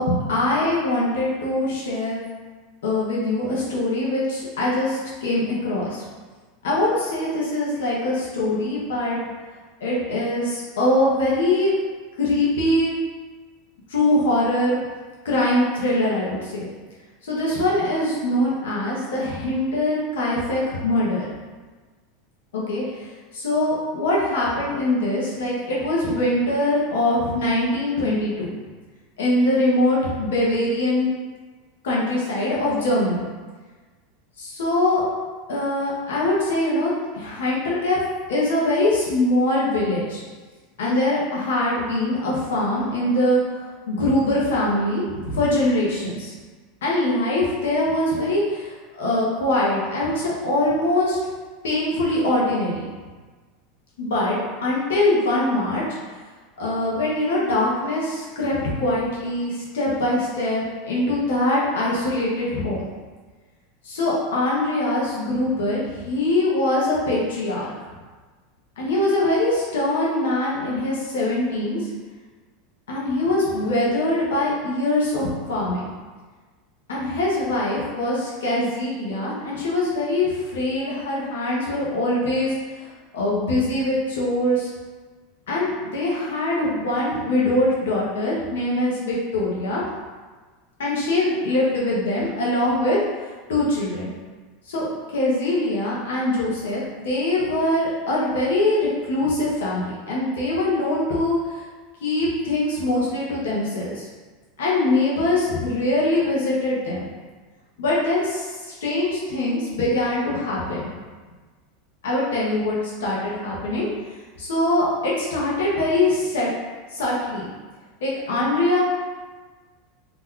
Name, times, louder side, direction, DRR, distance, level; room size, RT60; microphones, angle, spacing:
voice 1, 0.0-2.2 2.8-6.0 6.6-9.2 9.8-11.7 12.2-12.9 13.9-14.8 15.2-16.6 17.2-21.3 22.5-28.5 29.2-31.1 31.8-33.2 34.4-35.1 35.5-38.0 38.3-40.2 40.8-46.3 46.8-51.2 51.6-52.9 54.0-55.8 56.6-62.8 63.8-67.7 68.8-71.9 72.9-75.8 76.9-84.7 85.5-89.8 90.8-94.1 94.7-94.8 95.1-101.6 102.0-104.1 104.6-107.0 107.8-110.9 112.0-113.9 114.4-116.5 116.9-117.5 118.0-118.8, left 1 dB, 85° left, -5 dB, 1.0 m, -23 dB
3.0 x 2.2 x 3.7 m, 1.4 s
hypercardioid pair, 105°, 0 cm